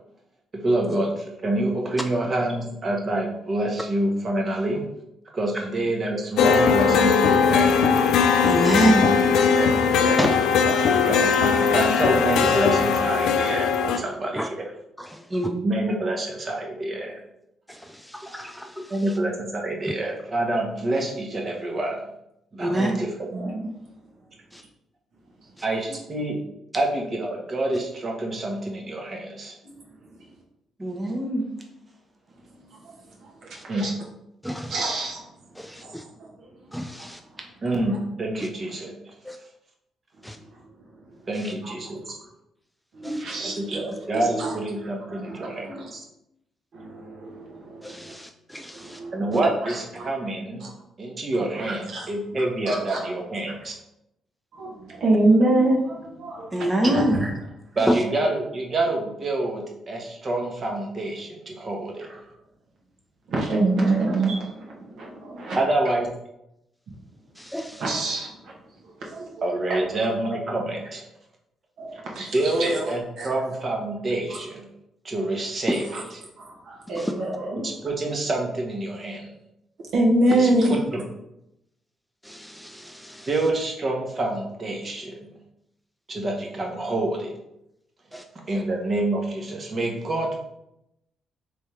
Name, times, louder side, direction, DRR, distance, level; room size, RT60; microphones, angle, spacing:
voice 1, 0.5-4.8 5.3-7.8 9.5-10.3 10.6-10.7 11.0-14.7 15.6-17.2 18.9-22.0 22.5-23.1 25.6-26.4 26.7-29.5 33.7-33.9 37.6-39.1 41.3-42.1 43.4-46.0 49.1-50.6 51.0-53.7 57.8-62.1 65.6-66.1 69.4-71.0 72.3-74.6 75.0-76.2 77.6-79.3 80.3-81.0 83.3-85.3 86.1-87.3 88.5-90.4, right 2 dB, 40° right, 0 dB, 1.2 m, -27 dB
sound 1, 6.4-14.0, left 6 dB, 85° left, 0.4 m, -19 dB
voice 2, 8.4-9.1 15.3-15.5 22.6-22.9 30.8-31.5 56.5-57.3, right 1 dB, 20° right, 1 dB, 1.0 m, -22 dB
voice 3, 18.1-18.9 24.5-24.6 34.4-34.7 35.6-36.0 36.7-37.2 39.3-39.4 40.2-40.4 43.0-43.2 47.8-49.0 57.9-58.0 67.4-67.8 75.7-75.8 77.0-77.1 82.2-83.3 88.1-88.2, equal, ahead, 5 dB, 0.3 m, -31 dB
voice 4, 23.3-23.7 29.6-29.7 32.7-32.9 33.2-33.9 34.7-35.2 35.9-36.5 37.0-37.1 42.9-45.9 46.7-48.1 48.7-50.1 50.6-50.7 51.6-52.1 52.7-53.0 54.5-56.5 56.9-57.2 62.1-62.2 63.3-65.6 67.8-68.5 69.0-69.4 69.7-70.0 71.8-73.3 75.9-76.0 76.4-77.7 78.1-78.2 79.9-81.0, right 2 dB, 70° right, -2 dB, 1.4 m, -26 dB
3.4 x 3.4 x 4.4 m, 0.82 s
cardioid pair, 90°, 0 cm